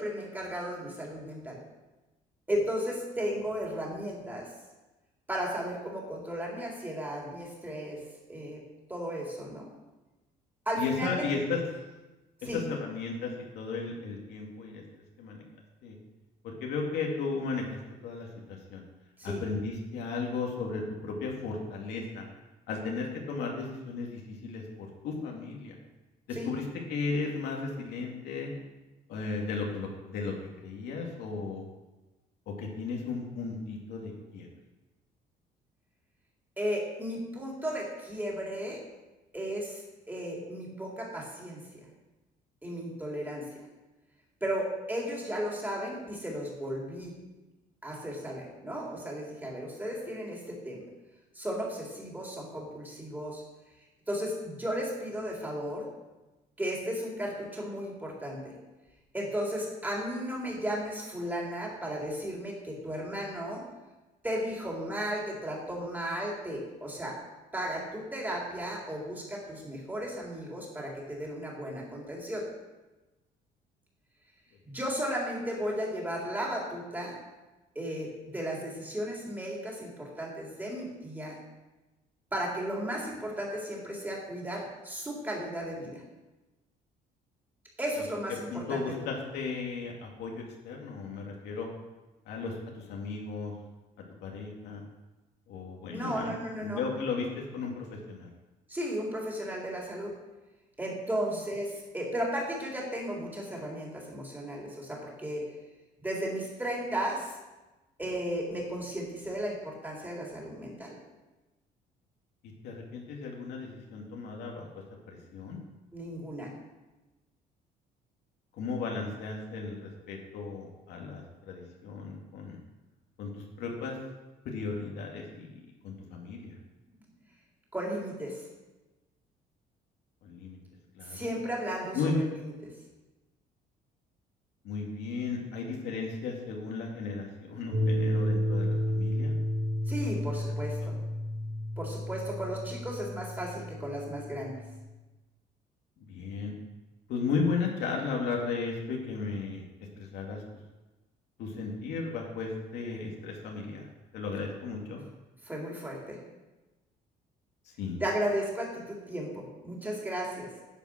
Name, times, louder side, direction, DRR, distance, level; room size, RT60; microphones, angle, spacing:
voice 1, 0.0-1.6 2.5-4.5 5.3-8.0 8.3-8.6 8.9-9.7 10.7-11.2 12.5-12.6 19.2-19.4 26.3-26.5 36.6-38.8 39.3-39.8 40.1-41.9 42.6-43.5 44.4-47.2 47.8-50.8 51.3-53.4 54.1-55.9 56.6-58.5 59.1-63.6 64.2-67.2 67.5-72.4 74.7-77.1 77.8-81.4 82.3-86.0 87.8-89.1 95.9-96.8 98.7-100.1 100.8-105.4 106.0-107.4 108.0-111.0 115.9-116.5 127.7-128.4 131.0-132.5 139.9-141.0 141.8-144.6 155.4-156.2 158.0-160.5, equal, 10° right, -3 dB, 3.8 m, -35 dB
voice 2, 10.8-11.6 12.5-14.8 15.2-15.4 15.8-16.0 16.4-18.8 19.2-22.3 22.7-25.8 26.3-26.6 26.9-28.5 29.1-31.7 32.5-34.5 88.5-91.7 92.3-93.5 94.2-94.8 95.5-96.3 96.6-98.3 112.6-114.7 115.1-115.6 118.5-122.6 123.2-124.0 124.4-126.6 130.2-130.6 130.9-131.3 131.9-132.2 134.6-139.3 146.0-146.5 147.1-149.6 150.0-150.4 151.4-153.9 154.1-155.0 157.7-158.0, left 4 dB, 80° left, -1 dB, 2.2 m, -35 dB
sound 1, 137.7-144.8, equal, 55° right, 3.1 m, -31 dB
10.5 x 7.2 x 6.3 m, 1.1 s
cardioid pair, 110°, 17 cm